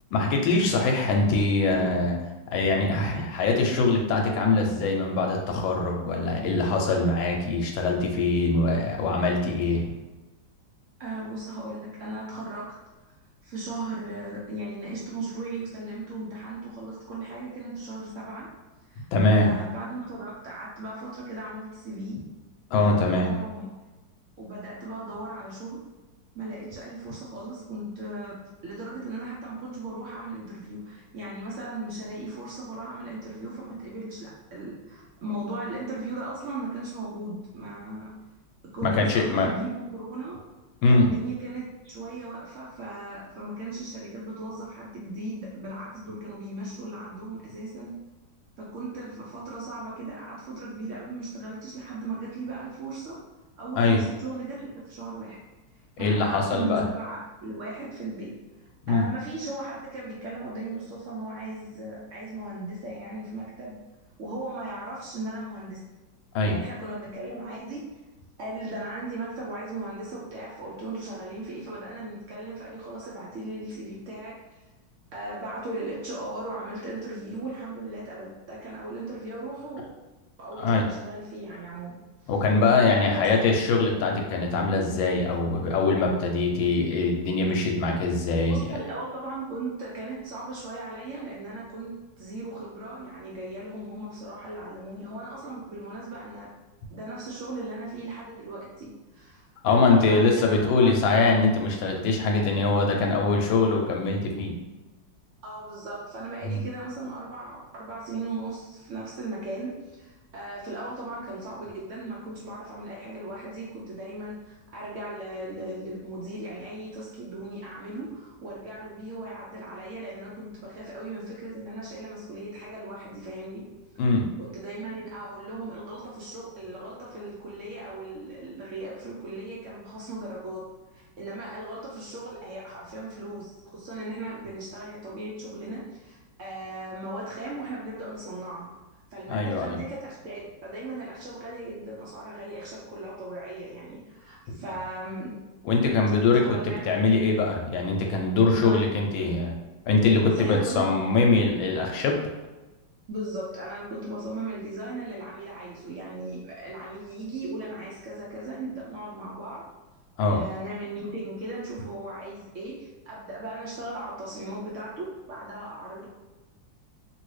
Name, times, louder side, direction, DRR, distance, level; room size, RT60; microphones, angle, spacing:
voice 1, 0.1-2.1 2.5-9.9 19.1-19.5 22.7-23.3 38.8-39.5 40.8-41.1 53.7-54.0 56.0-56.8 58.8-59.0 66.3-66.6 80.6-80.8 82.3-88.8 99.6-104.5 106.4-106.6 124.0-124.2 139.3-139.8 144.5-144.6 145.7-146.4 146.9-149.5 149.9-152.3 160.2-160.4, left 3 dB, 90° left, 1 dB, 1.3 m, -23 dB
voice 2, 11.0-12.7 13.4-18.5 18.9-19.0 19.3-22.2 22.7-23.7 24.4-25.8 26.3-28.4 28.6-38.1 38.7-40.4 40.9-47.9 48.6-53.2 53.6-55.4 56.0-58.3 58.9-63.8 64.2-65.8 66.4-67.8 68.4-74.3 75.1-79.9 80.4-81.9 82.2-82.3 82.9-83.3 88.4-91.9 92.2-96.5 96.9-101.0 105.4-123.6 124.4-130.6 130.9-138.7 139.1-145.3 146.3-147.2 148.4-148.9 150.2-150.9 153.1-159.6 160.3-166.1, right 2 dB, 75° right, -5 dB, 0.7 m, -37 dB
3.0 x 2.7 x 3.1 m, 1.1 s
omnidirectional pair, 2.1 m